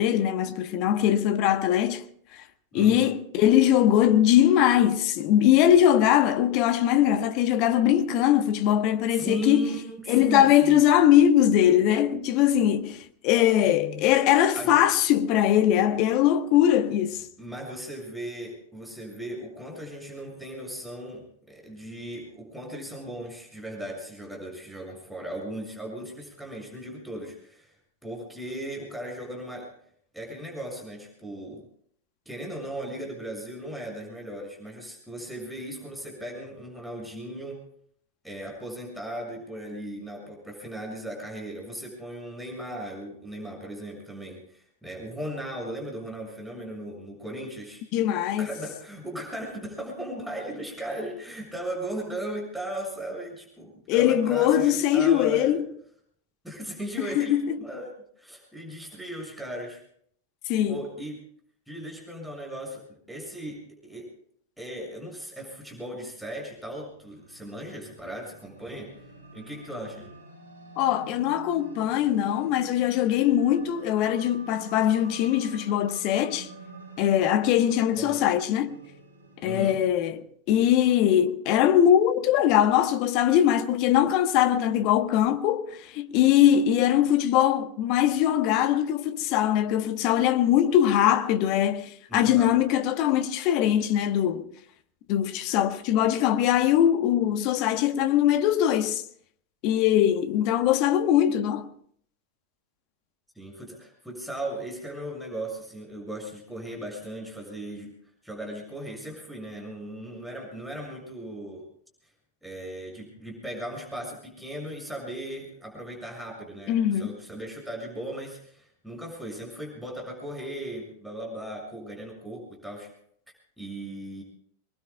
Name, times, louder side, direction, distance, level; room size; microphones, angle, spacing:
voice 1, 0.0-2.0 2.3-2.4 2.7-9.7 10.1-17.2 47.9-48.5 53.9-55.7 57.0-57.5 60.5-60.8 70.8-76.5 77.0-78.8 79.4-94.5 95.1-99.0 99.6-101.7 116.7-117.1, left 11 dB, 40° left, 1.3 m, -21 dB
voice 2, 2.7-3.1 5.6-5.8 9.1-10.8 14.5-14.8 17.4-27.8 28.0-29.7 30.1-31.6 32.2-37.6 38.2-47.8 48.4-55.6 56.4-59.8 60.7-61.2 61.7-64.1 64.6-68.9 69.3-70.1 77.9-78.2 79.4-79.8 92.1-92.6 103.3-107.9 108.2-111.6 112.4-122.9 123.6-124.2, right 1 dB, ahead, 6.6 m, -37 dB
sound 1, 66.5-79.6, right 2 dB, 85° left, 7.9 m, -47 dB
25.5 x 22.0 x 2.4 m
figure-of-eight pair, 90°, 0 cm